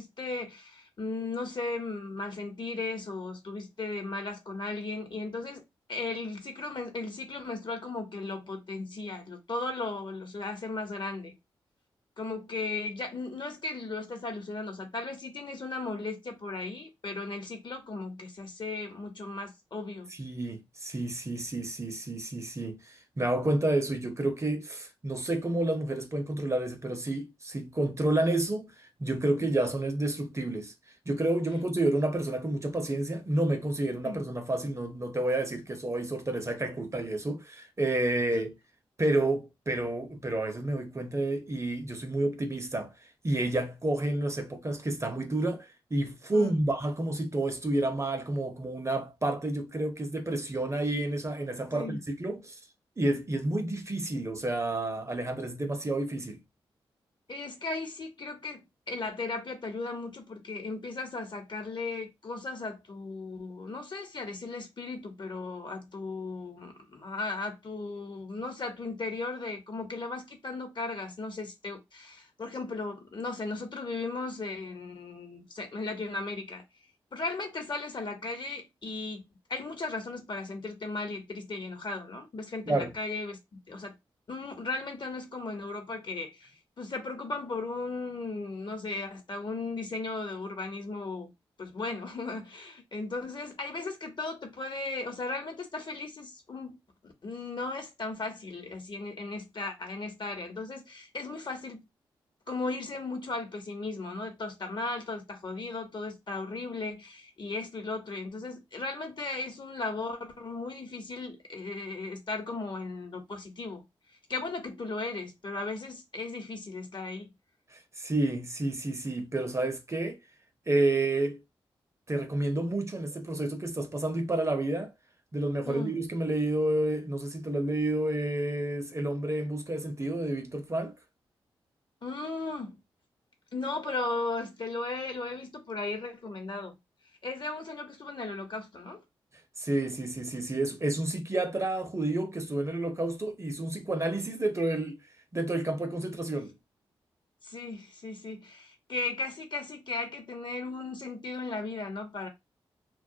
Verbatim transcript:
Este, mm, no sé, mal sentires o estuviste de malas con alguien y entonces el ciclo, men- el ciclo menstrual como que lo potencia, lo, todo lo, lo se hace más grande. Como que ya, no es que lo estés alucinando, o sea, tal vez sí tienes una molestia por ahí, pero en el ciclo como que se hace mucho más obvio. Sí, sí, sí, sí, sí, sí, sí, sí. Me he dado cuenta de eso y yo creo que no sé cómo las mujeres pueden controlar eso, pero sí, si controlan eso, yo creo que ya son es- destructibles. Yo creo, yo me considero una persona con mucha paciencia, no me considero una persona fácil, no, no te voy a decir que soy Sor Teresa de Calcuta y eso, eh, pero, pero, pero a veces me doy cuenta de- y yo soy muy optimista y ella coge en las épocas que está muy dura y ¡fum! Mm, Baja como si todo estuviera mal, como, como una parte, yo creo que es depresión ahí en esa, en esa parte del sí. ciclo. Y es, y es muy difícil, o sea, Alejandra, es demasiado difícil. Es que ahí sí creo que eh, la terapia te ayuda mucho porque empiezas a sacarle cosas a tu, no sé si a decirle espíritu, pero a tu, a, a tu, no sé, a tu interior de como que le vas quitando cargas, no sé si te, por ejemplo, no sé, nosotros vivimos en, se- en Latinoamérica. Realmente sales a la calle y hay muchas razones para sentirte mal y triste y enojado, ¿no? Ves gente en la Claro. calle, ves, o sea, mm, realmente no es como en Europa que pues se preocupan por un, no sé, hasta un diseño de urbanismo, pues bueno. Entonces, hay veces que todo te puede, o sea, realmente estar feliz es un, no es tan fácil así en, en esta, en esta área. Entonces, es muy fácil como irse mucho al pesimismo, ¿no? De todo está mal, todo está jodido, todo está horrible y esto y lo otro. Y entonces, realmente es un labor muy difícil eh, estar como en lo positivo. Qué bueno que tú lo eres, pero a veces es difícil estar ahí. Sí, sí, sí, sí, pero ¿sabes qué? Eh, te recomiendo mucho en este proceso que estás pasando y para la vida. De los mejores libros Mm, que me he leído, eh, no sé si te lo has leído, es El hombre en busca de sentido de Víctor Frank. mm, no, pero este, lo he, lo he visto por ahí recomendado. Es de un señor que estuvo en el holocausto, ¿no? Sí, sí, sí, sí, sí. Es, es un psiquiatra judío que estuvo en el Holocausto y hizo un psicoanálisis dentro del, dentro del campo de concentración. Sí, sí, sí. Que casi, casi que hay que tener un sentido en la vida, ¿no? Para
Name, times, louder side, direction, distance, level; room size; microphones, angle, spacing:
voice 1, 0.0-11.3 12.2-20.1 34.0-34.2 38.3-38.4 46.3-46.6 51.7-52.0 57.3-76.6 77.1-79.2 79.5-83.4 83.7-83.9 84.3-86.5 86.8-91.3 91.6-96.8 97.2-101.8 102.5-113.8 114.3-117.3 125.6-126.0 132.0-132.8 133.5-136.8 137.2-139.0 147.4-152.3, left 3 dB, 50° left, 0.9 m, -36 dB
voice 2, 20.2-30.7 31.1-38.6 39.0-42.9 43.2-52.6 53.0-56.4 82.7-82.9 117.7-120.2 120.7-121.4 122.1-124.9 125.3-130.9 139.6-145.0 145.3-146.5, right 1 dB, 30° right, 0.7 m, -30 dB
2.3 x 2.1 x 2.7 m
supercardioid pair, 40°, 10 cm